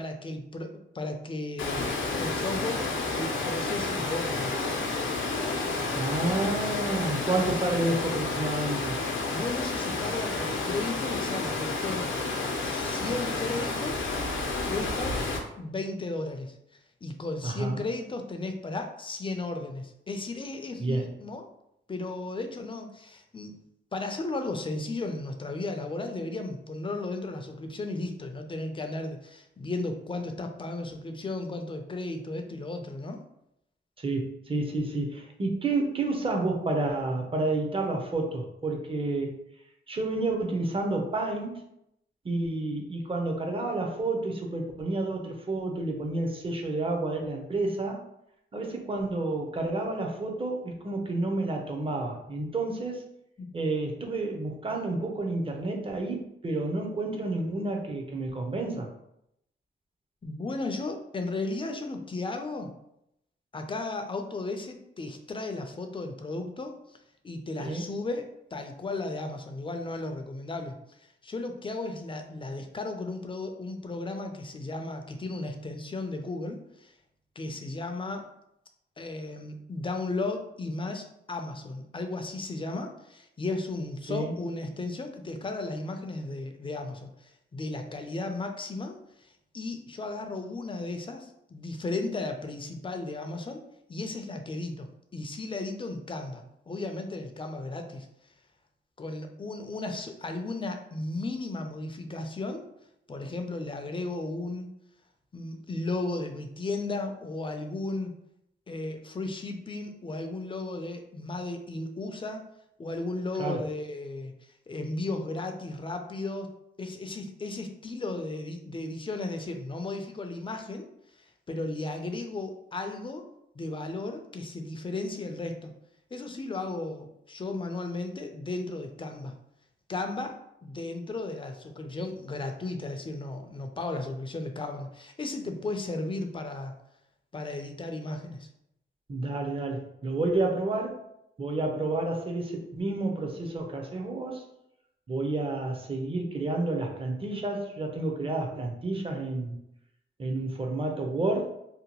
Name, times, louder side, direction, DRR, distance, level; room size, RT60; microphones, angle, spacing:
voice 1, 0.0-4.6 9.3-12.3 12.6-14.1 14.7-15.3 15.6-21.5 21.9-33.2 53.4-53.5 60.2-62.7 63.5-67.0 67.2-76.9 77.4-78.3 79.0-93.6 93.9-98.1 99.0-102.6 103.1-104.7 105.3-108.2 108.7-112.5 112.8-114.3 114.7-120.9 121.1-123.3 123.6-125.7 126.1-129.3 129.9-136.7 137.3-138.5, left 2 dB, 25° left, 5 dB, 0.4 m, -35 dB
Water, 1.6-15.4, left 3 dB, 85° left, 0.5 m, -30 dB
voice 2, 6.0-9.0 17.4-17.8 20.8-21.0 34.0-39.3 39.9-41.6 42.2-48.0 48.5-53.0 53.5-58.9 67.6-67.9 84.1-84.3 113.4-113.6 139.1-141.0 141.4-144.4 145.1-149.6 150.2-151.5, right 2 dB, 30° right, 2 dB, 0.6 m, -30 dB
2.7 x 2.2 x 2.9 m, 0.79 s
cardioid pair, 95°, 20 cm